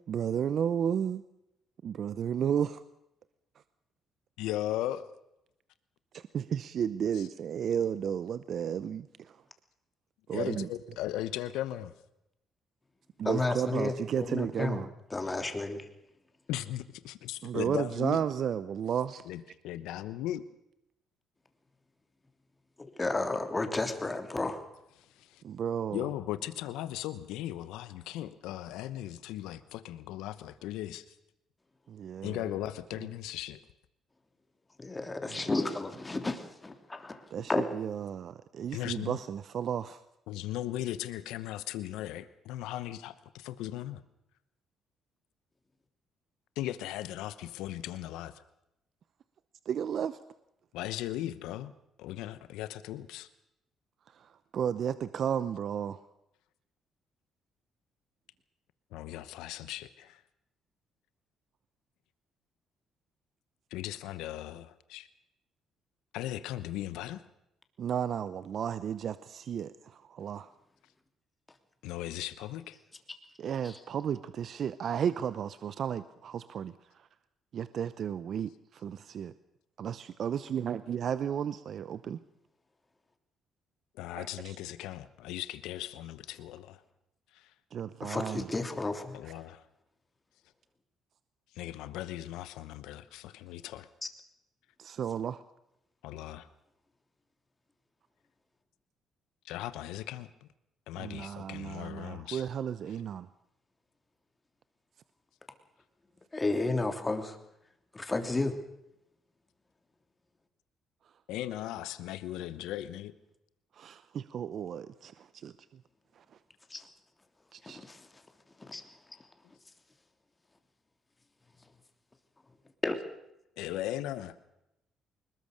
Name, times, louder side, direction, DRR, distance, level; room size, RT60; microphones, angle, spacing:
voice 1, 0.1-1.2 1.8-2.8 6.1-9.4 10.3-10.7 13.2-14.9 17.4-19.2 25.4-26.1 31.9-32.4 35.3-35.4 37.3-40.0 49.7-50.2 54.1-56.0 67.8-70.5 73.4-76.7 77.5-79.3 79.8-82.2 84.2-84.6 87.7-88.5 94.8-95.4 101.0-103.3 113.8-115.5 116.2-116.3 117.5-117.8, right 8 dB, 60° right, 14 dB, 0.8 m, -33 dB
voice 2, 4.4-5.1 7.1-7.3 10.3-11.9 16.5-18.2 19.3-20.4 25.2-25.4 25.9-31.0 32.2-33.6 38.7-39.2 40.3-44.0 46.6-48.4 50.7-51.7 52.0-53.3 58.9-60.2 63.7-65.1 66.1-67.2 71.8-72.8 84.0-86.8 87.3-87.5 89.1-89.6 91.6-93.9 96.0-96.5 99.4-100.5 100.9-102.5 111.3-113.1 123.6-124.4, left 13 dB, 85° left, 14 dB, 1.0 m, -37 dB
voice 3, 13.2-15.9 22.8-24.6 34.8-37.6 73.6-73.8 88.0-89.3 94.0-94.1 106.3-107.4 107.9-108.6 116.7-116.9 117.6-118.1 118.6-118.8 122.8-122.9, left 2 dB, 20° left, 6 dB, 3.2 m, -32 dB
21.0 x 20.0 x 6.6 m, 0.84 s
supercardioid pair, 75°, 0 cm